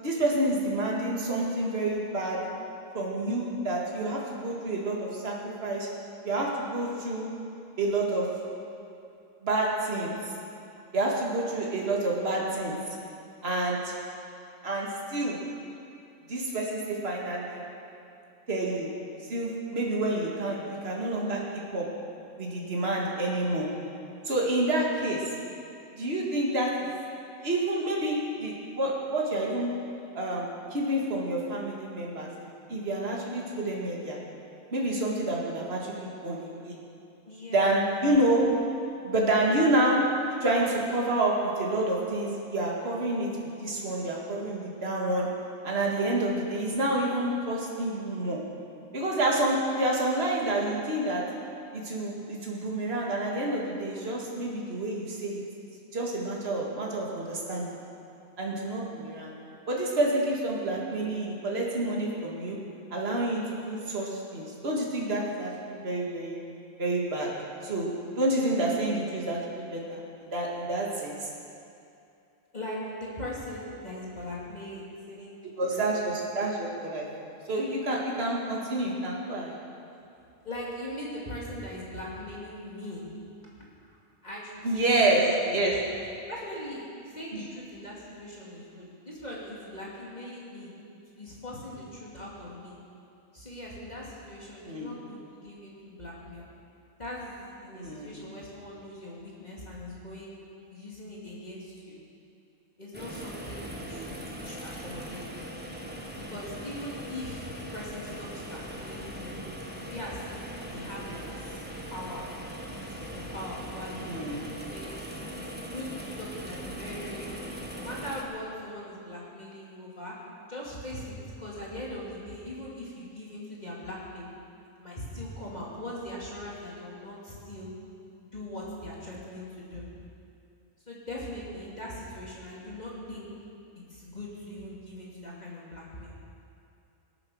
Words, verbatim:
this person is demanding something very bad from you that you have to go through a lot of sacrifice, you have to go through a lot of bad things, you have to go through a lot of bad things, and and still this person still finally tell you, still maybe when you can you can no longer keep up with the demand anymore. So in that case, do you think that even maybe the, what what you are even um, keeping from your family members, if you had actually told them earlier, maybe something that would have actually gone away, yeah. Then you know, but then you now trying to cover up with a lot of things, you are covering it with this one, you are covering with that one, and at the end of the day, it's now even costing you more. Because there are some there are some lies that you think that it will it will boomerang, and at the end of the day, it's just maybe the way you say it, it's just a matter of matter of understanding, and do not boomerang. But this person keeps on blackmailing you, collecting money from you, allowing you to do such things. Don't you think that is actually very, very, very bad? So don't you think that saying the truth is actually better in that in that sense? Like the person that is blackmailing, feeling Because that's what that's what I feel. So you can you can continue, you can cry. like you mean the person that is blackmailing me. I should Yes, yes. definitely saying the truth in that situation is good. This person is blackmailing me, is forcing the truth out of me. So yes, in that situation, it's not good to give in to blackmail. That's in a situation where someone knows your weakness and is going is using it against you. It's not something you should avoid. Because even if the person stops blackmailing you, yes, he has power, power, power to make it. Good to talk to them very, very good. No matter what someone is blackmailing you over, just face it. Because at the end of the day, even if you give in to their blackmail, it might still come out. What's the assurance that they will not still do what they are threatening to do? So definitely in that situation, I do not think it's good to even give in to that kind of blackmail.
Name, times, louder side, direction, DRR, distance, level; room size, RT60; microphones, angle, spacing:
voice 1, 0.0-2.4 2.9-5.9 6.2-7.3 7.8-8.3 9.4-10.2 10.9-12.8 13.4-13.9 14.6-15.4 16.3-17.6 18.5-18.9 19.3-21.9 22.4-23.7 24.2-25.2 25.9-26.9 27.4-29.7 30.1-34.2 34.7-36.7 37.5-38.4 39.0-40.1 40.4-45.3 45.6-48.4 48.9-51.2 51.7-55.4 55.9-57.7 58.4-59.3 59.7-62.6 62.9-66.4 66.8-67.3 67.6-70.0 70.3-71.3 75.6-79.6 84.6-85.7 87.3-87.4 94.7-94.9 97.7-98.2 103.9-104.1 114.0-114.4, right 1 dB, 45° right, -3 dB, 2.3 m, -28 dB
voice 2, 37.2-37.8 72.5-75.4 75.7-75.8 80.4-83.1 83.8-84.0 84.2-90.7 91.1-92.8 93.3-96.4 97.0-100.3 100.7-102.0 102.8-105.2 106.1-109.4 109.8-112.2 112.7-114.1 114.7-120.1 120.5-124.3 124.8-127.7 128.3-129.8 130.9-133.3 133.9-136.1, left 1 dB, 30° left, -6 dB, 2.8 m, -40 dB
sound 1, 102.9-118.2, right 1 dB, 5° right, 1.3 m, -40 dB
20.0 x 8.9 x 6.5 m, 2.6 s
omnidirectional pair, 1.5 m